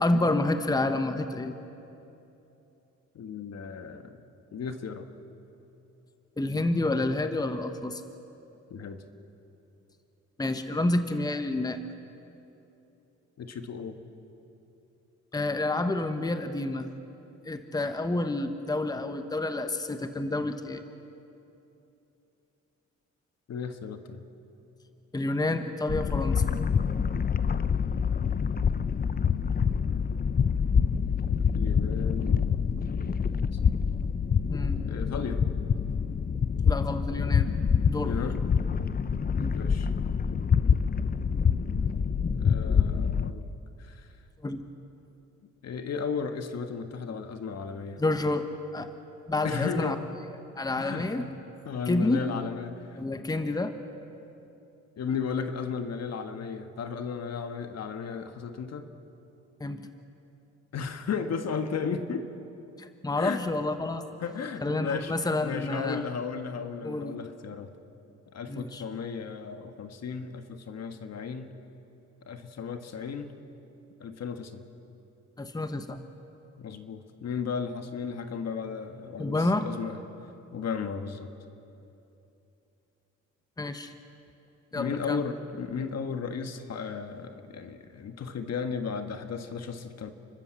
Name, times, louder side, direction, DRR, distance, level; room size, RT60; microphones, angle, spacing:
voice 1, 0.0-1.6 6.4-8.0 10.4-11.8 15.3-16.9 17.4-20.8 25.1-26.4 34.5-34.8 36.6-37.5 37.9-38.2 39.3-39.5 44.4-44.6 48.0-48.5 48.7-48.9 49.3-50.0 50.6-51.3 51.9-52.3 53.0-53.8 59.6-59.8 62.8-64.0 64.6-66.0 66.8-67.2 68.5-68.8 75.4-76.0 79.2-79.7 83.6-83.9 84.7-85.2, left 2 dB, 15° left, 8 dB, 1.2 m, -29 dB
voice 2, 3.1-4.2 4.5-5.1 8.7-9.0 13.4-14.0 23.5-24.2 31.5-33.7 34.9-35.4 38.0-38.4 39.5-39.9 42.4-43.5 43.8-44.1 45.6-48.0 49.4-50.0 50.8-51.3 51.6-53.0 55.0-58.9 60.7-62.3 63.2-63.4 64.2-65.1 65.4-67.7 68.3-71.6 72.2-73.3 74.0-74.6 76.6-80.0 80.5-81.3 84.7-90.1, left 6 dB, 60° left, 7 dB, 1.5 m, -35 dB
sound 1, 25.9-43.3, left 6 dB, 30° left, 0.7 m, -26 dB
30.0 x 13.0 x 7.6 m, 2.8 s
cardioid pair, 90°, 30 cm